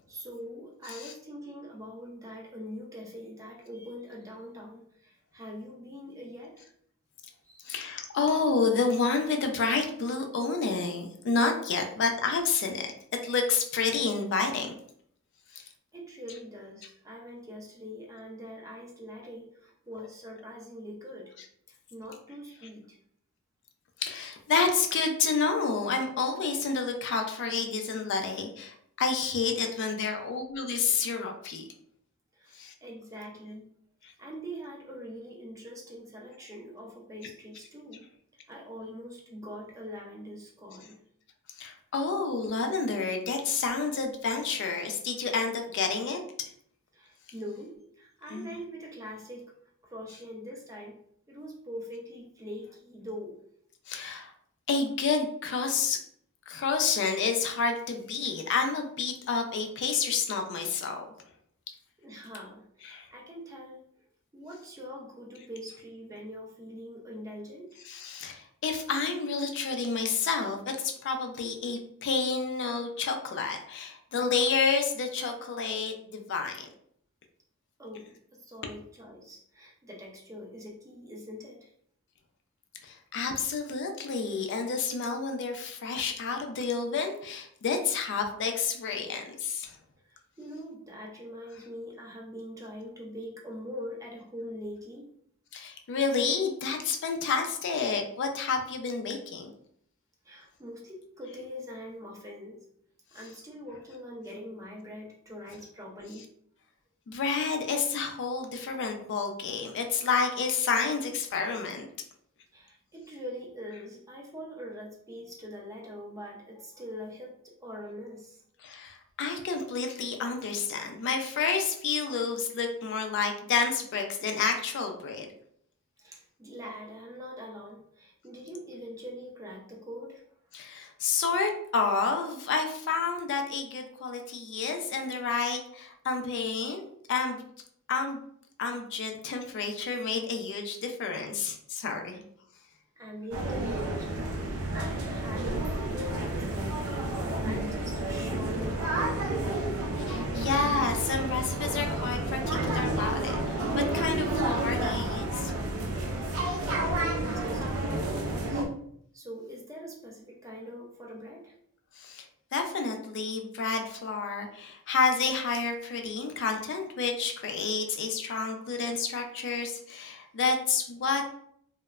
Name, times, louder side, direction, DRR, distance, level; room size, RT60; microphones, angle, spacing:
voice 1, 0.1-6.7 7.5-7.7 15.5-21.3 21.7-22.9 32.4-33.7 34.2-38.1 38.5-41.0 46.9-49.5 49.8-51.0 51.3-53.4 62.0-63.8 64.3-67.8 77.8-81.7 90.0-95.1 100.2-102.6 103.1-106.3 112.5-118.4 126.0-130.2 143.0-144.2 144.7-149.8 156.1-156.3 156.5-158.7 159.1-161.5, equal, 15° right, -1 dB, 0.5 m, -43 dB
voice 2, 7.6-12.9 13.2-14.7 24.0-31.6 32.5-32.7 34.0-34.1 41.6-46.5 48.3-48.5 53.9-54.3 54.7-56.0 56.5-61.1 62.8-63.1 67.9-76.7 82.8-89.8 95.5-99.5 107.1-111.9 118.6-125.3 130.5-137.4 137.9-138.2 138.6-142.2 150.1-155.5 162.0-162.3 162.5-171.3, left 5 dB, 55° left, 4 dB, 0.4 m, -29 dB
sound 1, 143.3-158.6, right 1 dB, 85° right, 0.5 m, -30 dB
3.0 x 2.1 x 2.3 m, 0.66 s
head